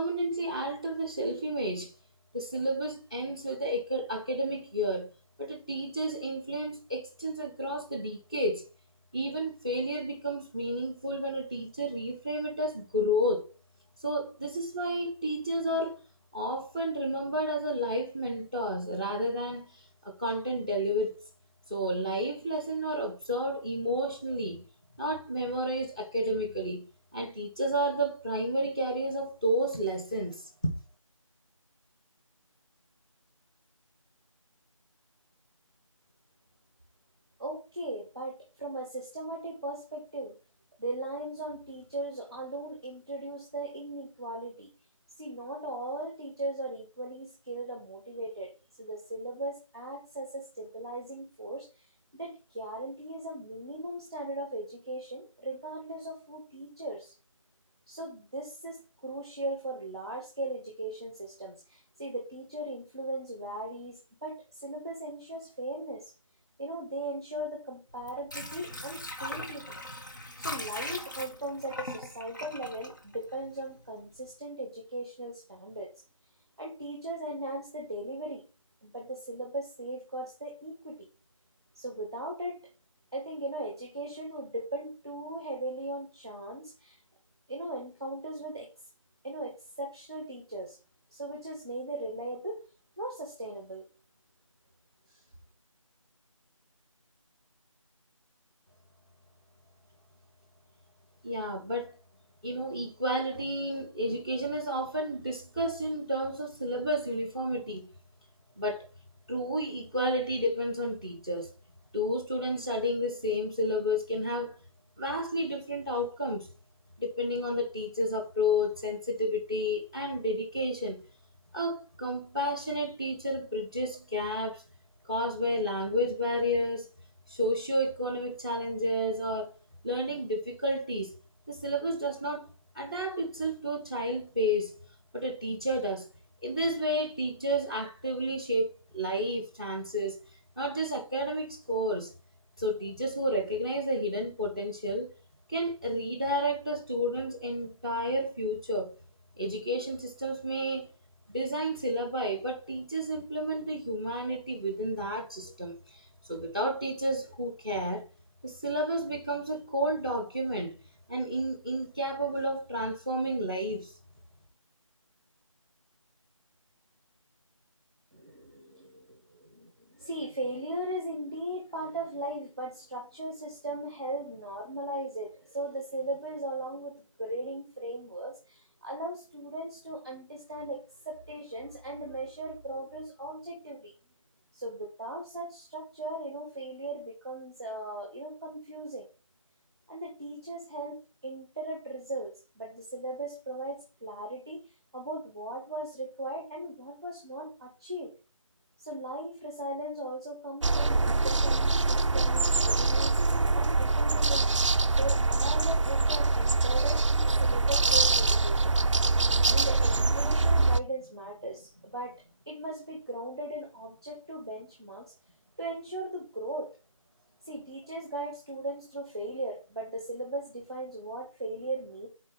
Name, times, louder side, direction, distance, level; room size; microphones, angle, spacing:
voice 1, 0.0-1.9 2.3-5.1 5.4-8.6 9.1-13.4 14.0-16.0 16.3-21.2 21.7-24.6 25.0-26.8 27.1-30.4 101.2-101.9 102.4-107.9 108.6-108.9 109.3-111.5 111.9-114.5 115.0-116.5 117.0-120.9 121.5-124.6 125.0-126.9 127.3-129.5 129.8-131.1 131.5-132.5 132.7-134.7 135.1-136.0 136.4-140.2 140.6-142.1 142.6-145.1 145.5-148.9 149.4-150.9 151.3-158.0 158.4-160.7 161.1-163.9, equal, 10° left, 1.3 m, -31 dB
voice 2, 37.4-40.4 40.8-44.7 45.2-48.5 48.8-51.7 52.1-57.1 57.9-66.1 66.6-69.8 70.4-75.9 76.6-78.4 78.8-81.1 81.7-82.6 83.1-87.0 87.5-88.7 89.2-90.8 91.1-92.6 93.0-93.8 95.1-95.2 168.1-180.8 181.0-183.9 184.5-189.1 189.9-191.0 191.2-194.6 194.9-198.1 198.8-203.2 203.5-208.8 209.5-212.2 212.5-215.1 215.6-216.7 217.4-222.1, right 1 dB, 10° right, 1.0 m, -38 dB
Water / Sink (filling or washing), 67.9-73.8 74.2-74.3, left 1 dB, 35° left, 1.1 m, -40 dB
sound 1, 200.6-210.8, right 3 dB, 60° right, 0.4 m, -24 dB
5.6 x 4.4 x 5.7 m
figure-of-eight pair, 170°, 17 cm